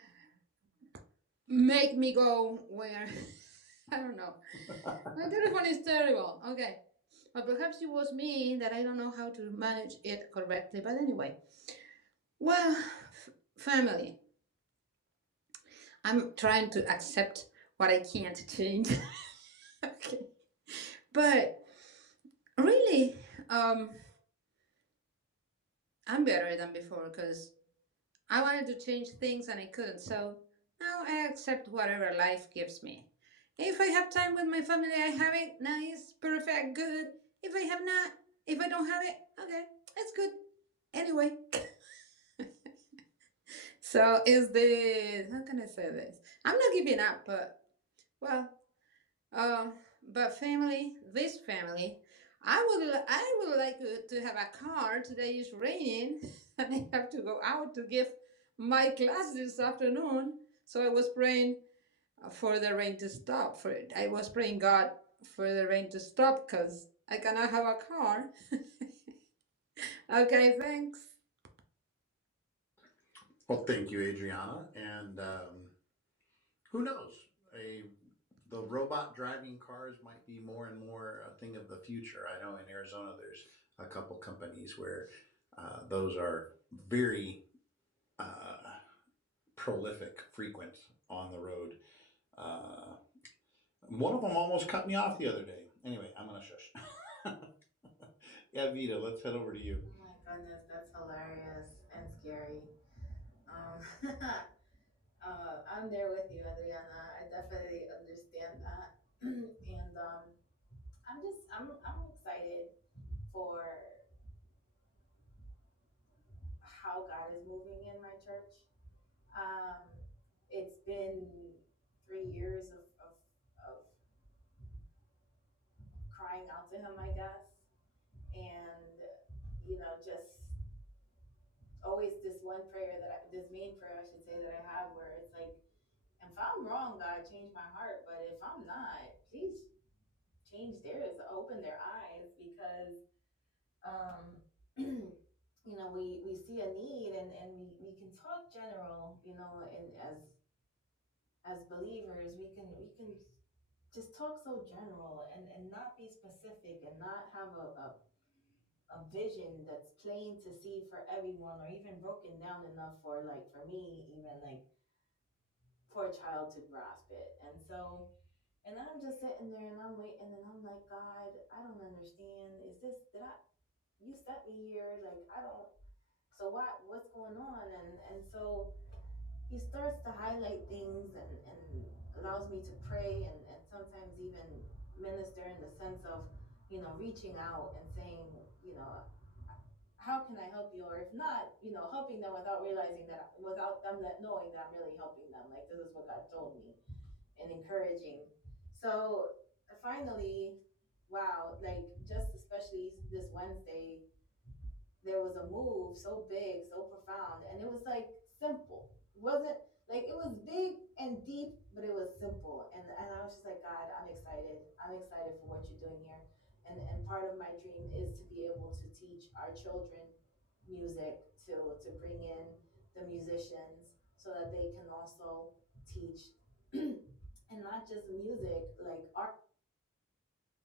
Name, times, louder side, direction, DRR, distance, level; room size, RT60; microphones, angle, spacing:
voice 1, 1.5-3.3 3.9-4.7 5.2-6.8 7.3-11.3 11.7-11.9 12.4-13.3 13.6-14.1 15.7-17.4 17.8-20.2 20.7-21.5 21.8-21.9 22.6-24.0 26.1-27.5 28.3-30.3 30.8-33.0 33.6-37.1 37.4-38.1 38.5-39.6 40.0-40.3 40.9-42.0 42.4-42.5 43.5-46.1 46.4-47.5 48.2-48.5 49.3-49.8 50.0-51.9 52.4-56.3 56.6-58.1 58.6-60.3 60.7-61.6 62.2-64.9 65.4-66.8 67.1-68.9 69.8-70.9, right 4 dB, 50° right, 6 dB, 0.4 m, -32 dB
voice 2, 4.5-5.3 73.5-75.7 76.7-77.9 78.5-85.3 85.6-86.4 86.7-87.4 88.2-89.0 89.6-92.1 92.4-93.0 93.9-97.3 98.2-99.8, equal, 10° left, -1 dB, 0.4 m, -40 dB
voice 3, 99.8-104.4 105.2-108.9 109.2-110.3 111.0-112.7 112.9-114.0 116.3-118.6 119.3-120.0 120.5-121.6 122.1-123.1 123.6-123.8 124.6-124.8 125.8-127.4 128.1-130.7 131.8-135.5 136.2-139.6 140.4-142.9 143.8-144.4 144.8-145.1 145.6-150.2 151.4-153.2 153.9-157.9 158.9-164.6 165.9-168.0 168.6-173.3 174.0-175.7 176.3-189.7 190.0-197.0 197.4-198.3 198.8-199.3 199.8-200.5 201.1-204.0 204.5-204.6 205.0-208.0 208.4-208.8 209.1-209.5 209.9-216.2 216.6-220.1 220.6-221.1 221.4-222.5 222.9-223.9 224.2-225.5 225.9-226.3 226.7-227.0 227.5-229.3, right 1 dB, 50° left, -8 dB, 1.3 m, -43 dB
3.6 x 2.2 x 2.3 m, 0.42 s
head